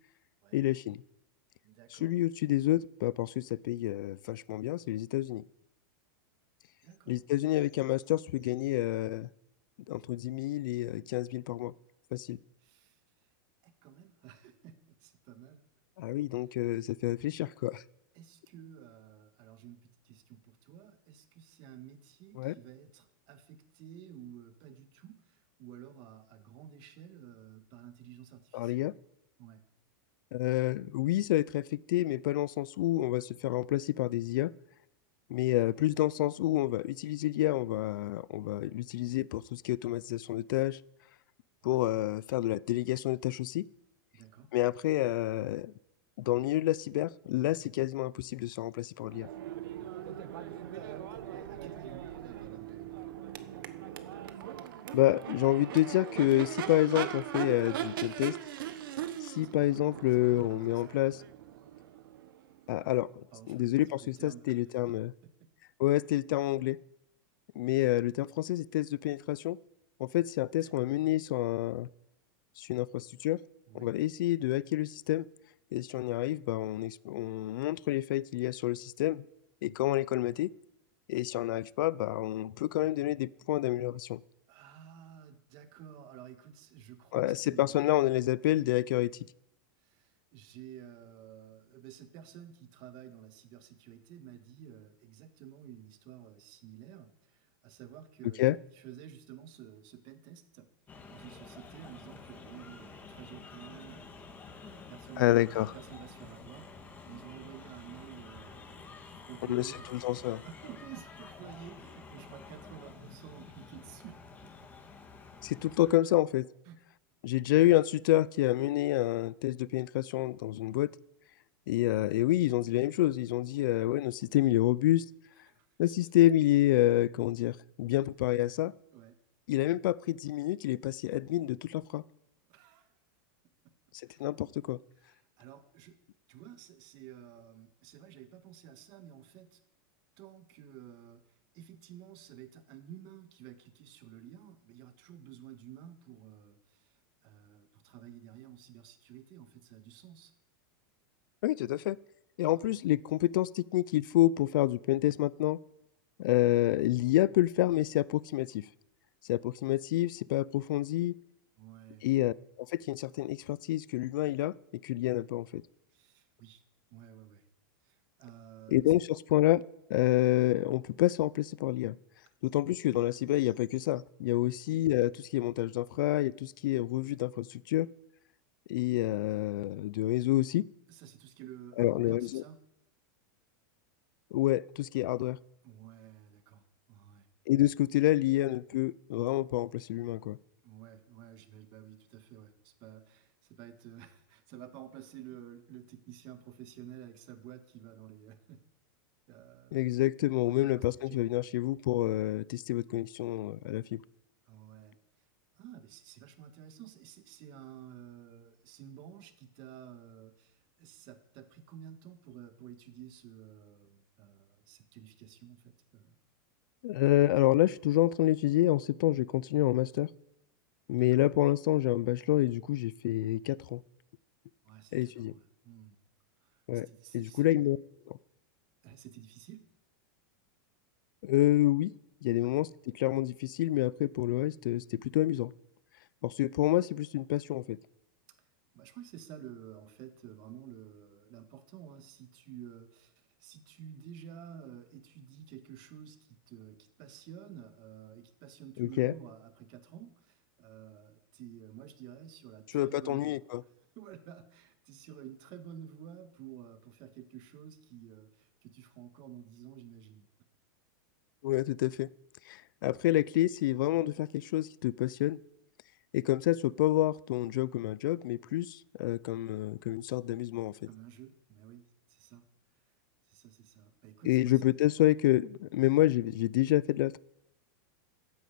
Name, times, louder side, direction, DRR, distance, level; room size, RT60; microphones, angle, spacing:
voice 1, 0.5-1.0 1.9-5.4 7.1-9.3 9.9-11.7 12.1-12.4 16.0-17.8 22.4-22.5 28.5-28.9 30.3-34.5 35.3-40.8 41.6-43.7 44.5-45.7 46.2-49.3 54.9-58.4 59.2-61.2 62.7-63.1 63.5-65.1 65.8-66.8 67.6-69.6 70.0-71.9 72.6-73.4 73.7-75.2 75.7-79.2 79.6-80.5 81.1-84.2 87.1-89.1 98.4-98.6 105.2-105.7 109.5-110.4 115.4-116.5 117.2-120.9 121.7-125.0 125.8-128.7 129.5-132.0 134.2-134.8 151.4-152.0 152.4-155.6 156.2-158.6 159.3-161.1 162.0-164.5 164.8-165.6 168.7-169.6 169.9-172.0 172.4-177.9 178.7-180.6 181.8-182.4 184.3-185.4 187.5-190.4 199.7-204.0 216.8-220.1 220.9-223.8 224.9-225.3 226.7-226.9 227.1-227.8 231.2-231.9 232.2-232.7 233.0-235.5 236.2-237.8 248.8-249.1 252.7-253.6 261.4-262.1 262.5-265.4 266.1-270.7 274.3-277.2, left 15 dB, 65° left, 21 dB, 0.5 m, -28 dB
voice 2, 1.6-2.1 6.8-7.2 12.6-13.0 13.6-15.6 18.1-28.9 29.4-29.6 41.6-41.8 44.1-44.5 49.9-50.2 50.7-53.0 60.1-60.8 63.3-64.6 64.9-65.0 65.8-66.0 70.6-70.9 73.7-73.9 84.5-87.7 89.8-100.7 101.1-106.7 107.1-109.9 110.4-114.2 116.6-116.8 125.5-125.7 128.9-129.1 132.5-132.9 134.1-134.2 135.0-135.9 136.3-139.6 140.2-141.2 141.5-150.3 152.5-152.7 161.6-162.1 165.9-166.6 166.9-167.4 167.8-168.7 174.4-174.6 180.9-182.6 185.6-187.3 190.6-198.6 199.3-199.9 200.4-201.2 204.4-205.0 205.5-216.2 220.9-221.2 224.6-226.0 226.4-227.7 228.8-229.6 232.3-232.5 238.7-253.4 253.9-260.3 270.9-272.4 273.3-274.6, right 10 dB, 40° right, 9 dB, 1.6 m, -51 dB
Crowd / Race car auto racing / Accelerating revving vroom, 49.0-62.9, right 11 dB, 75° right, 1.2 m, -40 dB
sound 1, 100.9-116.0, left 4 dB, 15° left, 2.0 m, -50 dB
14.5 x 9.4 x 8.6 m, 0.84 s
supercardioid pair, 155°, 12 cm